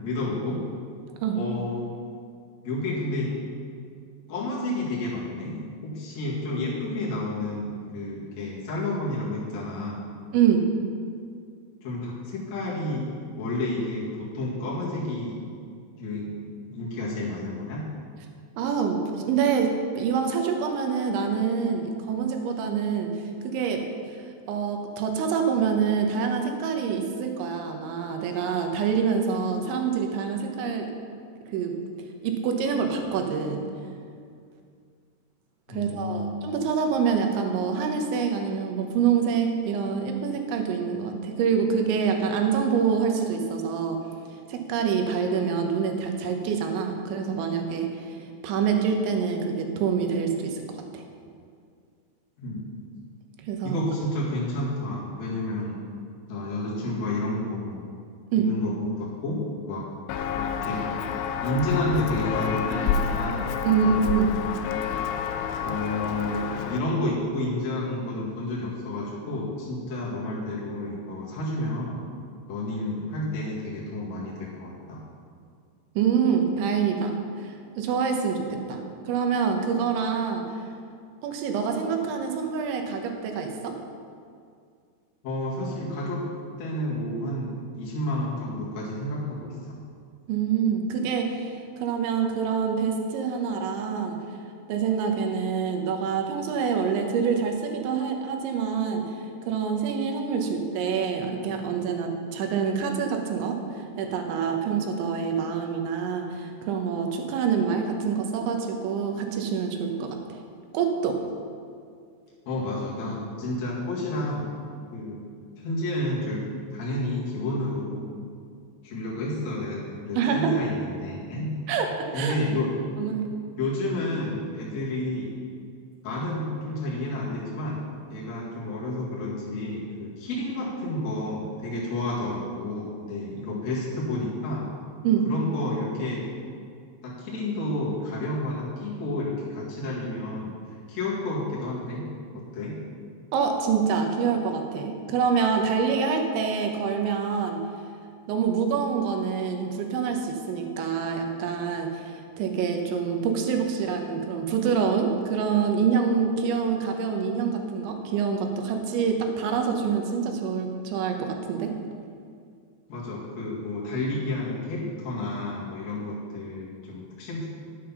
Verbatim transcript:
믿어보고. 어. 어 요게 근데 검은색이 되게 많네. 혹시 좀 예쁘게 나오는 그게 살로몬이라고 했잖아. 응. 좀 다 색깔이 원래 이게 보통 검은색이 그 인기가 제일 많은 거야? 아, 근데 이왕 사줄 거면은 나는 검은색보다는 그게 어, 더 찾아보면은 다양한 색깔이 있을 거야, 아마. 내가 달리면서 사람들이 다양한 색깔 그 입고 뛰는 걸 봤거든. 그래서 좀 더 어. 찾아보면 약간 뭐 하늘색 아니면 뭐 분홍색 이런 예쁜 색깔도 있는 것 같아. 그리고 그게 약간 안전보호 할 수도 있어서 색깔이 밝으면 눈에 잘, 잘 띄잖아. 그래서 만약에 밤에 뛸 때는 그게 도움이 될 수도 있을 것 같아. 음. 그래서 이거 진짜 괜찮다. 왜냐면 나 여자친구가 이런 거 응. 입는 거 못 봤고 막 이렇게 인증하는 거 되게 좋아하거든. 음. 어 이런 거 입고 인증하는 거는 본 적이 없어가지고 진짜 너 말 대로 이거 사주면 러닝 할 때 되게 도움 많이 될 것 같다. 음, 다행이다. 좋아했으면 좋겠다. 그러면 그거랑 혹시 너가 생각하는 선물의 가격대가 있어? 어 사실 가격대는 뭐 한 이십만 원 정도까지 생각하고 있어. 음, 그게 그러면 그런 베스트 하나랑 내 생각에는 너가 평소에 원래 글을 잘 쓰기도 하, 지만 그런 생일 선물 줄 때 이렇게 언제나 작은 카드 같은 거에다가 평소 너의 마음이나 그런 거 축하하는 말 같은 거 써가지고 같이 주면 좋을 것 같아. 꽃도. 어 맞아. 나 진짜 꽃이랑 그 편지는 좀 당연히 기본으로 주려고 했어. 내가 늘 센스가 있는데. 근데 요 요즘은 애들이 나는 좀 잘 이해는 안 되지만 얘가 좀 어려서 그런지 그 키링 같은 거 되게 좋아하더라고. 근데 이거 베스트 보니까 응. 그런 거 이렇게 딱 키링도 가벼운 거 하나 끼고 이렇게 같이 달리면 귀여울 것 같기도 한데 어때? 어, 진짜 귀여울 것 같아. 그러면 달리기 할 때 걸면 너무 무거운 거는 불편할 수 있으니까 약간 되게 좀 복실복실한 그런 부드러운 그런 인형, 귀여운 가벼운 인형 같은 거? 귀여운 것도 같이 딱 달아서 주면 진짜 좋을, 좋아할 것 같은데? 맞아. 그 뭐 달리기 하는 캐릭터나 뭐 이런 것들 좀 푹신푹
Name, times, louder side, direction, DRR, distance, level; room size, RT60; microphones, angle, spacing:
voice 1, 0.0-0.6 1.3-1.9 2.6-3.3 4.3-10.0 11.8-13.1 13.4-15.4 16.0-16.3 16.7-17.8 35.7-36.3 52.4-52.7 53.6-55.7 56.3-57.8 58.3-59.8 60.3-60.8 61.4-63.4 63.7-64.0 65.6-72.1 72.5-75.0 85.2-86.2 86.6-89.6 112.5-114.4 114.9-115.2 115.6-116.4 116.7-118.1 118.8-121.5 122.1-122.7 123.6-125.3 126.0-127.8 128.1-134.7 135.2-136.2 137.0-140.5 140.9-142.0 142.3-142.7 162.9-167.5, left 1 dB, 50° left, -6 dB, 2.3 m, -30 dB
voice 2, 10.3-10.7 18.6-30.9 31.5-31.8 32.2-33.7 35.7-44.1 44.5-50.7 50.9-51.0 53.4-53.8 58.3-58.5 63.6-64.3 76.0-80.5 81.2-83.8 90.3-94.2 94.7-110.4 110.7-111.2 120.2-120.6 121.7-122.4 123.0-123.2 135.0-135.3 143.3-147.6 148.3-161.7, right 6 dB, 75° right, 4 dB, 3.2 m, -26 dB
Walk footsteps, 60.1-66.8, left 7 dB, 85° left, 3.1 m, -29 dB
10.5 x 8.6 x 5.8 m, 2.2 s
omnidirectional pair, 5.7 m